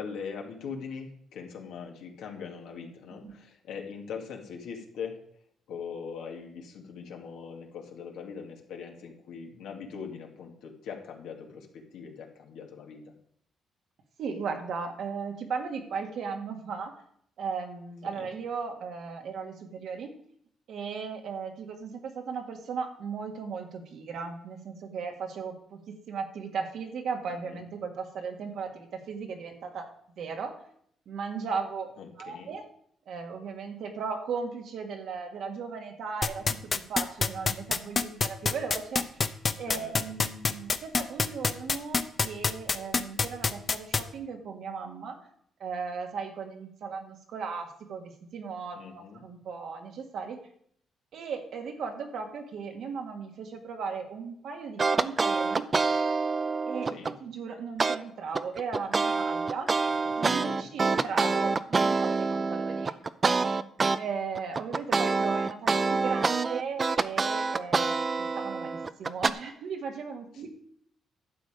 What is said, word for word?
Le abitudini che insomma ci cambiano la vita, no, e in tal senso esiste o hai vissuto, diciamo, nel corso della tua vita un'esperienza in cui un'abitudine appunto ti ha cambiato prospettive, ti ha cambiato la vita? Sì, guarda, ehm, ti parlo di qualche anno fa. Ehm, allora Sì, io, ehm, ero alle superiori e, ehm, ti dico son sempre stata una persona molto, molto pigra, nel senso che facevo pochissima attività fisica, poi mh-mh, ovviamente col passare del tempo l'attività fisica è diventata zero. Mangiavo okay, male, ehm, ovviamente però complice del della giovane età era tutto più facile, no, il metabolismo era più veloce. certo, Ehm, c'è stato un giorno che, ehm, ero andata a fare shopping con mia mamma. Ehm, sai, quando inizia l'anno scolastico, vestiti nuovi, no, mh-mh, sono un po' necessari, e, ehm, ricordo proprio che mia mamma mi fece provare un paio di pantaloni e sì, ti giuro non ci entravo. Era una taglia, non ci entravo nella taglia dei pantaloni. Ehm, ovviamente poi provai una taglia più grande e, ehm, mi stavano malissimo, cioè mi facevano schifo.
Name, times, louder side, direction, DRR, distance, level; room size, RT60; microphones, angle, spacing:
voice 1, 0.0-5.2 5.7-13.1 18.1-18.3 27.3-27.6 32.0-32.5 39.6-39.9 48.8-49.2 56.9-57.2 59.7-59.8 60.1-60.5 70.3-70.4, left 6 dB, 85° left, 1 dB, 2.0 m, -41 dB
voice 2, 14.2-16.9 17.4-20.1 20.7-29.9 30.2-30.6 31.1-32.6 33.1-39.0 39.6-45.2 45.6-50.4 51.1-55.7 56.7-56.9 57.2-59.7 60.2-62.9 64.0-70.5, right 5 dB, 70° right, 3 dB, 1.9 m, -36 dB
sound 1, 36.2-44.0, left 5 dB, 35° left, 0.7 m, -25 dB
sound 2, 54.8-57.1 57.8-58.0 58.3-64.0 64.3-69.3, right 4 dB, 35° right, 0.5 m, -26 dB
11.5 x 7.2 x 5.0 m, 0.66 s
cardioid pair, 90°, 0 cm